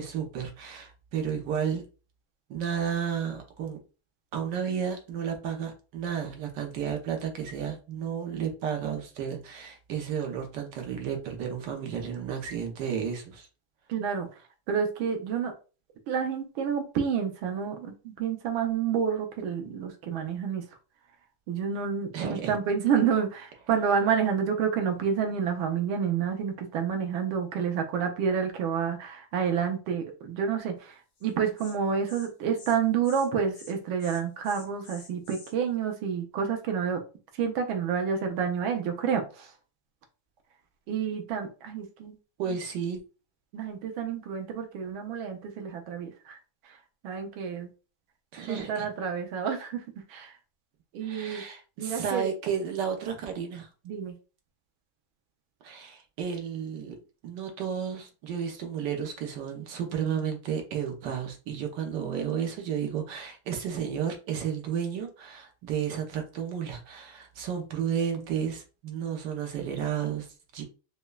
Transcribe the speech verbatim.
súper, pero igual nada, con- a una vida no la paga nada, la cantidad de plata que sea, no le paga a usted ese dolor tan terrible de perder un familiar en un accidente de esos. Claro, pero es que yo no, la gente no piensa, no piensa más un burro que el- los que manejan eso. Ellos no, no están pensando, cuando van manejando, yo creo que no piensan ni en la familia ni en nada, sino que están manejando o que le sacó la piedra el que va adelante, yo no sé. Y pues como eso es tan duro, pues estrellarán carros así pequeños y cosas que no le, sienta que no le vaya a hacer daño a él, yo creo. Y también, ay, es que Pues sí, la gente es tan imprudente porque de una mole antes se les atraviesa. Saben que son tan atravesados. Y mira que, sabe que la otra Karina, dime, el, no todos, yo he visto muleros que son supremamente educados y yo cuando veo eso, yo digo, este señor es el dueño de esa tractomula. Son prudentes, no son acelerados,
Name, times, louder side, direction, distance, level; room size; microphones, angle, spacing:
voice 1, 0.0-1.8 2.5-3.8 4.3-13.5 22.1-22.5 42.4-43.0 48.3-48.9 51.0-53.7 55.6-57.0 57.2-70.6, right 7 dB, 70° right, 1.3 m, -32 dB
voice 2, 13.9-14.4 14.7-15.5 16.1-20.6 21.5-37.0 37.3-39.5 40.9-42.1 42.5-42.6 43.5-46.4 46.6-47.7 48.4-49.8 50.1-50.4 50.9-51.4 51.8-52.3 53.8-54.1, right 7 dB, 85° right, 1.5 m, -29 dB
Insect, 31.2-31.3 31.6-31.7 32.1-32.3 32.5-32.8 33.0-33.3 33.5-33.7 34.0-35.5, left 4 dB, 70° left, 1.6 m, -48 dB
5.2 x 2.2 x 2.2 m
omnidirectional pair, 2.1 m